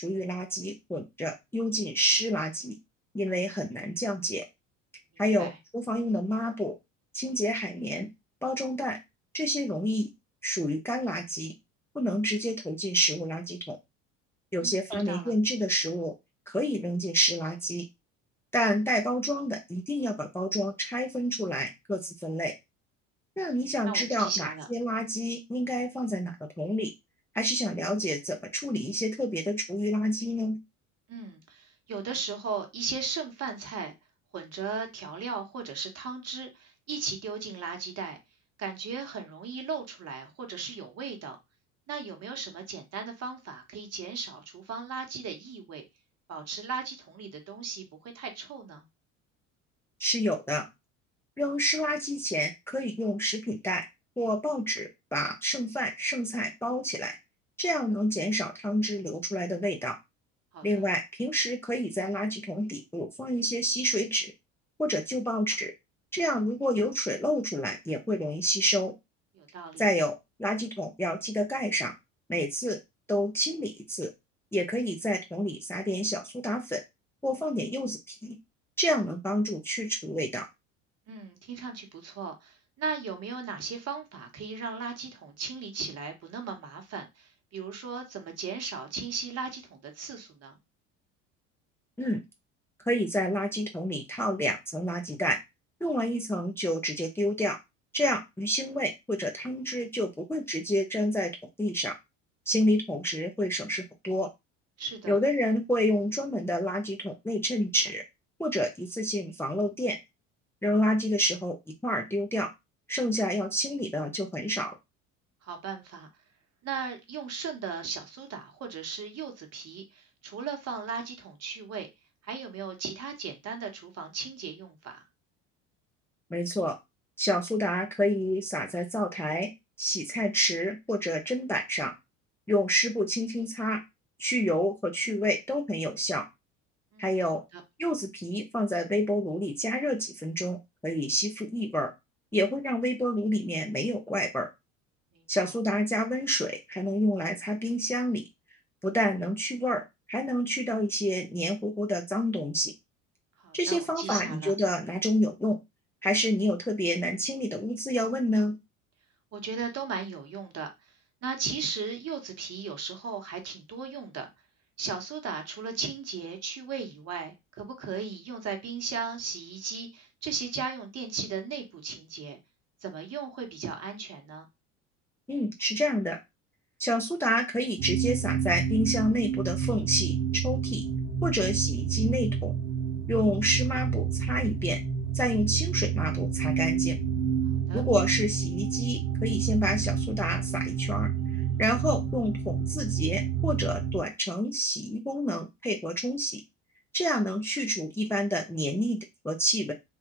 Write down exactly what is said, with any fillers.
厨余垃圾混着丢进湿垃圾，因为很难降解。还有厨房用的抹布、清洁海绵、包装袋，这些容易属于干垃圾，不能直接投进食物垃圾桶。有些发霉变质的食物可以扔进湿垃圾，但带包装的一定要把包装拆分出来，各自分类。那你想知道哪些垃圾应该放在哪个桶里，还是想了解怎么处理一些特别的厨余垃圾呢？嗯，有的时候一些剩饭菜混着调料或者是汤汁一起丢进垃圾袋，感觉很容易漏出来，或者是有味道。那有没有什么简单的方法可以减少厨房垃圾的异味，保持垃圾桶里的东西不会太臭呢？是有的。扔湿垃圾前，可以用食品袋或报纸把剩饭剩菜包起来，这样能减少汤汁流出来的味道。好的。另外，平时可以在垃圾桶底部放一些吸水纸或者旧报纸，这样如果有水漏出来，也会容易吸收。有道理。再有，垃圾桶要记得盖上，每次都清理一次，也可以在桶里撒点小苏打粉或放点柚子皮，这样能帮助去除味道。嗯，听上去不错。那有没有哪些方法可以让垃圾桶清理起来不那么麻烦？比如说，怎么减少清洗垃圾桶的次数呢？嗯，可以在垃圾桶里套两层垃圾袋，用完一层就直接丢掉，这样鱼腥味或者汤汁就不会直接粘在桶壁上，清理桶时会省事很多。是的。有的人会用专门的垃圾桶内衬纸或者一次性防漏垫，扔垃圾的时候一块儿丢掉，剩下要清理的就很少了。好办法。那用剩的小苏打或者是柚子皮，除了放垃圾桶去味，还有没有其他简单的厨房清洁用法？没错，小苏打可以撒在灶台、洗菜池或者砧板上，用湿布轻轻擦，去油和去味都很有效。还有柚子皮放在微波炉里加热几分钟，可以吸附异味，也会让微波炉里面没有怪味。小苏打加温水还能用来擦冰箱里，不但能去味儿，还能去到一些黏糊糊的脏东西。这些方法你觉得哪种有用？还是你有特别难清理的污渍要问呢？我觉得都蛮有用的。那其实柚子皮有时候还挺多用的。小苏打除了清洁去味以外，可不可以用在冰箱、洗衣机这些家用电器的内部清洁？怎么用会比较安全呢？嗯，是这样的，小苏打可以直接撒在冰箱内部的缝隙、抽屉或者洗衣机内桶，用湿抹布擦一遍，再用清水抹布擦干净。如果是洗衣机，可以先把小苏打撒一圈，然后用桶自洁或者短程洗衣功能配合冲洗，这样能去除一般的黏腻和气味。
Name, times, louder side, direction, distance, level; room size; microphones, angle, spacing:
voice 1, 0.0-2.7 3.1-4.4 5.2-6.7 7.1-8.1 8.4-9.0 9.3-10.1 10.4-11.5 11.9-13.8 14.5-16.1 16.5-17.8 18.5-22.5 23.4-26.9 27.3-30.6 50.0-50.6 51.4-53.8 54.2-57.1 57.6-60.0 60.6-64.3 64.8-65.7 66.1-68.9 69.8-71.9 72.3-72.8 73.1-74.1 74.5-76.8 77.2-78.4 78.8-80.5 92.0-92.2 92.9-95.4 95.8-97.6 97.9-101.3 101.6-101.9 102.5-104.3 105.1-108.0 108.4-110.0 110.6-111.6 111.8-112.5 112.9-114.8 126.3-126.7 127.2-129.5 129.8-131.9 132.5-133.8 134.2-136.3 137.0-137.4 137.8-140.6 140.8-141.9 142.3-144.5 145.3-148.2 148.8-152.7 153.5-155.6 156.0-158.6 175.3-176.2 176.8-180.8 181.2-182.5 183.1-184.8 185.1-187.0 187.7-191.1 191.6-196.4 196.9-199.0 199.2-199.7, equal, 5° left, 0.7 m, -29 dB
voice 2, 14.6-15.3 23.5-24.7 31.1-33.9 34.3-38.2 38.6-41.4 41.9-45.8 46.3-48.8 60.5-60.9 69.4-69.8 81.1-90.5 104.8-105.2 115.4-116.1 116.6-121.9 122.2-125.0 136.9-137.1 145.1-145.5 153.4-154.5 159.3-160.7 161.2-164.3 164.8-172.4 172.8-174.5 187.5-187.8, right 5 dB, 40° right, 1.2 m, -36 dB
sound 1, 177.8-194.0, right 8 dB, 75° right, 0.9 m, -29 dB
3.6 x 2.3 x 3.0 m
hypercardioid pair, 70°, 38 cm